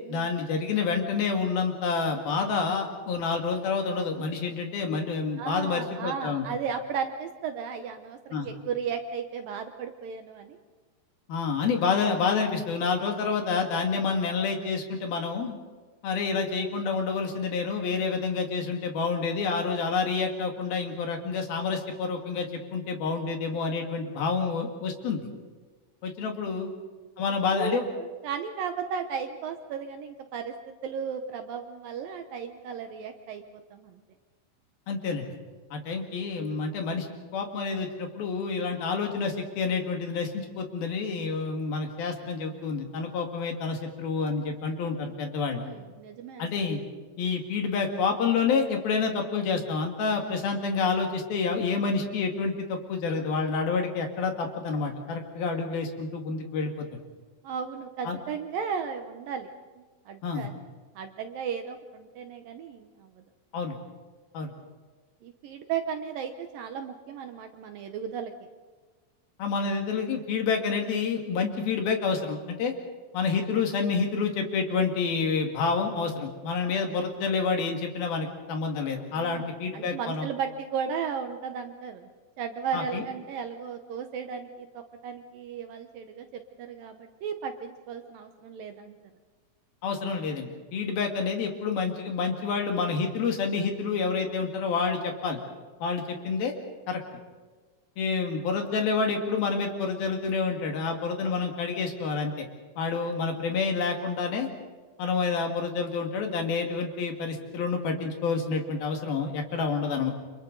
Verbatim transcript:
దాన్ని జరిగిన వెంటనే ఉన్నంత బాధ ఓ నాలుగు రోజుల తర్వాత ఉండదు. మనిషి ఏంటంటే మన్ ఆ! బాధ ఆ! మర్చిపోతా ఉంటాడు. అది అప్పుడనిపిస్తదా? అయ్య! ఆ! అనవసరంగా ఎక్కువ రియాక్ట్ అయిపోయి బాధపడిపోయాను అని? ఆ! అని బాధ బాధనిపిస్తది. నాలుగు రోజుల తర్వాత దాన్నే మనం అనలైజ్ చేసుకుంటే మనం, అరే! ఇలా చేయకుండా ఉండవలసింది నేను. వేరే విధంగా చేసుంటే బావుండేది. ఆ రోజు అలా రియాక్ట్ అవ్వకుండా ఇంకో రకంగా సామరస్యపూర్వకంగా చెప్పుంటే బావుండేదేమో అనేటువంటి భావం వ వస్తుంది. వచ్చినప్పుడు మనం బాధ అంటే కానీ కాపోతే ఆ టైంకొస్తది గానీ, ఇంక పరిస్థితులు ప్రభావం వల్ల ఆ టైంకి అలా రియాక్ట్ అయిపోతాం అంతే. అంతేనండి. ఆ టైంకి అంటే మనిషికి కోపం అనేది వచ్చినప్పుడు ఇలాంటి ఆలోచన శక్తి అనేటువంటిది నశించిపోతుందని మనకు శాస్త్రం చెబుతూ ఉంది. తన కోపమే తన శత్రువు అని చెప్పి అంటూ ఉంటారు పెద్దవాళ్ళు. హ్మ్. నిజమే అంటే అసల. ఈ ఫీడ్‌బ్యాక్ కోపంలోనే ఎప్పుడైనా తప్పులు చేస్తాం. అంతా ప్రశాంతంగా ఆలోచిస్తే ఎ ఏ మనిషికి ఎటువంటి తప్పు జరగదు. వాళ్ళ నడవడిక ఎక్కడా తప్పదనమాట. కరెక్ట్‌గా అడుగులేసుకుంటూ ముందుకు వెళ్ళిపోతాడు. అవును. అల్ ఖచ్చితంగా ఉండాలి. అడ్డ ఆ! అడ్డంగా ఏదో ఒకటి ఉంటేనే గాని అవ్వదు. అవును. అవును. ఈ ఫీడ్‌బ్యాక్ అనేదైతే చాలా ముఖ్యమనమాట మన ఎదుగుదలకి. ఆ! మన ఇతరులకి ఫీడ్‌బ్యాక్ అనేది మంచి ఫీడ్‌బ్యాక్ అవసరం. అంటే మన హితులు, సన్నిహితులు చెప్పేటువంటి భావం అవసరం. మన మీద బురద జల్లేవాడు ఏం చెప్పినా మనకి సంబంధం లేదు. అలాంటి అంటే ఫీడ్‌బ్యాక్ మనం మనుషులు బట్టి కూడా ఉంటదంటారు. ఆ! చెడ్డవారు ఫీ ఎలాగంటే ఎలాగో తోసేయడానికి, తొక్కటానికి వాళ్ళు చెడుగా చెప్తారు గాబట్టి పట్టించుకోవాల్సిన అవసరం లేదంటారు. అవసరం లేదండి. ఫీడ్‌బ్యాక్ అనేది ఎప్పుడు మంచి మంచి వాళ్ళు మన హితులు, సన్నిహితులు ఎవరైతే ఉంటారో వాళ్ళు చెప్పాలి. వాళ్ళు చెప్పిందే కరెక్ట్. ఈ బురద జల్లేవాడు ఎప్పుడు మన మీద బురద జల్లుతూనే ఉంటాడు. ఆ బురదను మనం కడిగేసుకోవాలి అంతే. వాడు మన ప్రమేయం లేకుండానే మన మీద బురద జల్లుతూ ఉంటాడు. దాన్ని ఎటువంటి పరిస్థితుల్లోనూ పట్టించుకోవాల్సినటువంటి అవసరం ఎక్కడా ఉండదనమాట.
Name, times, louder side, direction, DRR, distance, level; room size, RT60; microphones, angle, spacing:
voice 1, 0.1-6.4 8.3-8.5 11.3-15.5 16.0-25.3 26.0-26.7 27.2-27.8 34.9-35.3 35.7-37.1 37.3-45.6 46.4-46.8 47.2-56.9 58.1-58.2 60.2-60.5 63.5-63.8 64.3-64.5 69.4-72.7 73.1-80.3 82.7-83.0 89.8-95.4 95.8-96.5 96.9-97.0 98.0-102.3 102.8-104.5 105.0-110.1, left 5 dB, 65° left, 3 dB, 3.7 m, -28 dB
voice 2, 5.4-10.6 26.3-26.6 27.3-33.4 33.7-34.0 45.5-46.5 57.4-59.5 59.8-60.5 61.0-63.2 65.2-68.3 79.1-82.1 82.4-89.0, right 6 dB, 70° right, 6 dB, 2.3 m, -35 dB
30.0 x 27.0 x 4.0 m, 1.4 s
omnidirectional pair, 4.8 m